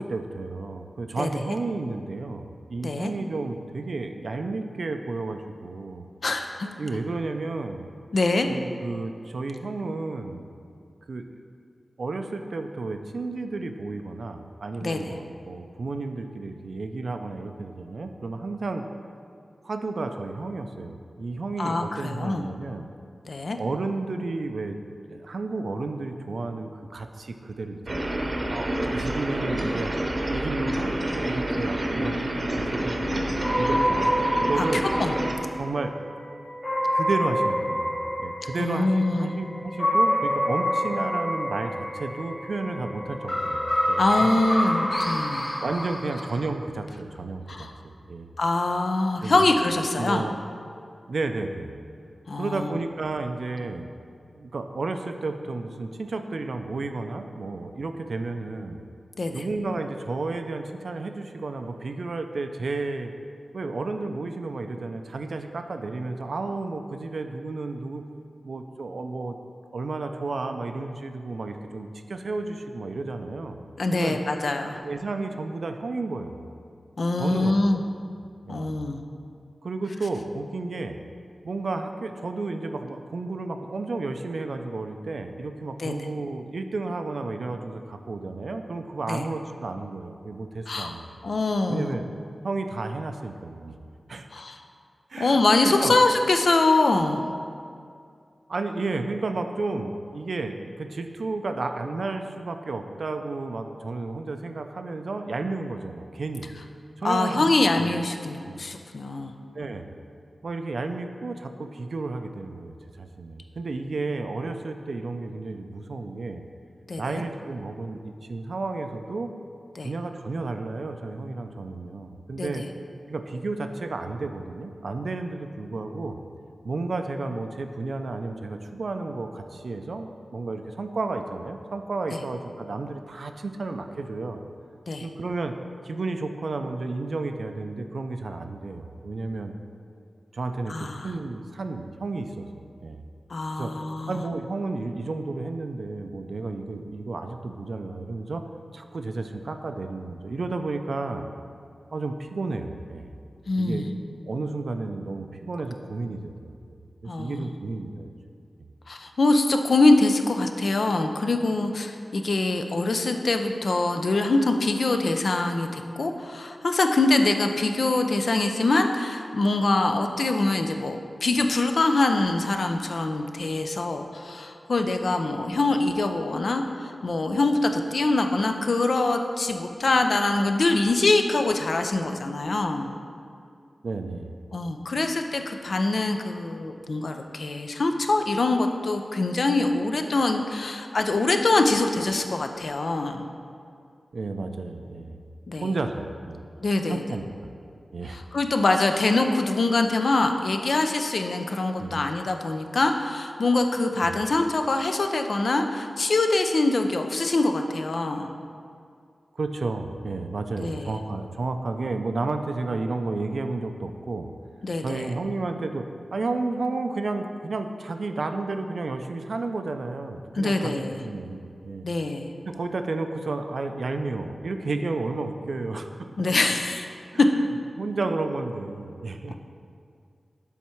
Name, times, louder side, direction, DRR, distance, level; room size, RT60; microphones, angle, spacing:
voice 1, 0.0-6.1 6.8-7.9 8.5-10.5 11.1-11.2 12.0-18.8 19.6-22.9 23.6-24.8 25.1-34.8 35.6-35.9 36.9-37.9 38.2-44.4 45.6-48.3 49.2-49.4 50.0-50.4 51.1-51.7 52.3-53.9 54.4-58.8 59.3-63.1 63.5-68.0 68.4-69.4 69.7-73.6 73.9-74.2 74.8-76.4 77.2-77.9 78.5-78.8 79.6-81.0 81.4-91.1 91.7-92.0 92.4-93.7 94.1-94.4 95.1-95.9 98.5-106.5 107.0-107.9 108.5-108.6 109.5-109.9 110.4-116.4 117.0-119.3 119.8-122.6 123.1-126.2 126.6-134.4 135.0-135.6 135.8-139.5 140.3-142.5 142.8-143.0 143.6-143.7 144.1-148.4 148.7-151.3 151.9-153.1 153.5-153.9 154.3-158.1 183.8-184.3 194.1-195.2 195.6-196.4 196.9-197.2 197.9-198.2 201.8-202.0 204.0-204.2 209.3-214.3 214.8-221.9 222.4-226.3 227.1-227.2 227.8-229.4, right 3 dB, 75° right, 7 dB, 0.4 m, -32 dB
voice 2, 1.2-1.6 2.8-3.1 6.2-6.7 8.1-8.5 14.8-15.2 21.6-22.4 23.3-23.6 34.7-35.1 38.6-39.3 44.0-45.5 46.0-46.1 47.5-47.7 48.4-50.2 52.3-52.7 59.2-59.4 73.8-74.8 77.0-77.8 78.5-79.0 85.8-85.9 89.1-89.2 90.7-90.9 91.2-91.9 94.3-94.6 95.2-97.2 107.0-109.3 116.9-117.2 119.8-119.9 122.4-122.7 132.1-132.2 134.9-135.1 140.7-141.1 143.3-144.2 153.5-153.9 157.1-157.5 158.9-182.9 184.5-193.2 195.5-195.7 196.6-197.0 198.1-208.3 210.6-210.9 214.6-215.1 220.4-221.0 221.8-222.3 226.2-226.9 227.2-227.3 229.3-229.4, left 2 dB, 70° left, 5 dB, 0.4 m, -24 dB
sound 1, 27.9-35.3, right 1 dB, 45° right, 0.7 m, -28 dB
sound 2, 33.4-46.5, equal, 25° left, 1.0 m, -27 dB
7.2 x 3.6 x 4.5 m, 2.3 s
cardioid pair, 55°, 0 cm